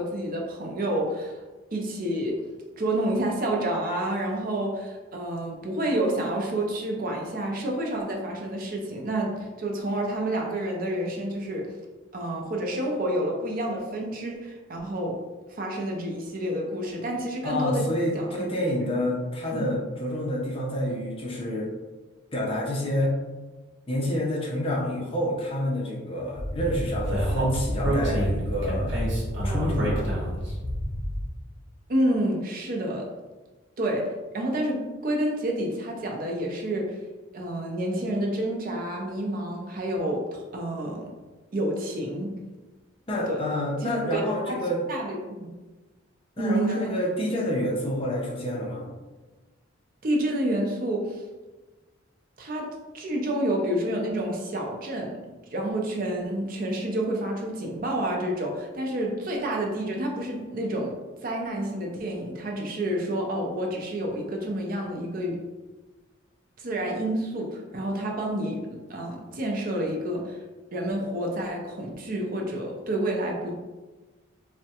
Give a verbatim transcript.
自己的朋友一起捉弄一下校长啊，然后呃不会有想要说去管一下社会上在发生的事情，那就从而他们两个人的人生就是呃或者生活有了不一样的分支，然后发生的这一系列的故事，但其实更多啊，的所以这个讲的电影的它的着重的地方在于，就是表达这些年轻人在成长以后，他们的这个认识上的 The 分 hot 歧，然后带来的一 protein can 个 pace uh, 冲突。breakdowns. 嗯，是的，对。然后，但是归根结底，他讲的也是呃年轻人的挣扎、迷茫，还有呃友情。那对，呃，那然其实对后这个，它大的，那然后这嗯你说。个地震的元素后来出现了吗？地震的元素，它剧中有，比如说有那种小震，然后全全市就会发出警报啊这种，但是最大的地震它不是那种灾难性的电影，它只是说哦，我只是有一个这么样的一个自然因素，然后它帮你呃建设了一个人们活在恐惧或者对未来不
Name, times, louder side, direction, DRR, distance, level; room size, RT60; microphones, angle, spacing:
voice 1, 0.0-1.4 1.7-2.4 2.8-11.7 12.1-15.2 15.5-17.9 18.1-18.4 19.5-19.7 31.9-33.1 33.8-37.0 37.3-41.1 41.5-42.3 43.3-43.4 43.8-44.6 44.9-45.2 46.4-47.0 50.0-51.2 52.4-55.2 55.5-60.9 61.2-65.4 66.6-70.4 70.7-73.5, right 1 dB, 45° right, 0 dB, 0.5 m, -29 dB
voice 2, 17.4-21.7 22.3-23.2 23.9-28.9 29.4-30.1 43.1-44.8 46.4-48.9, left 1 dB, 30° left, -2 dB, 0.5 m, -28 dB
Speech, 26.3-31.3, equal, 65° right, 0.9 m, -27 dB
3.4 x 2.1 x 2.8 m, 1.2 s
head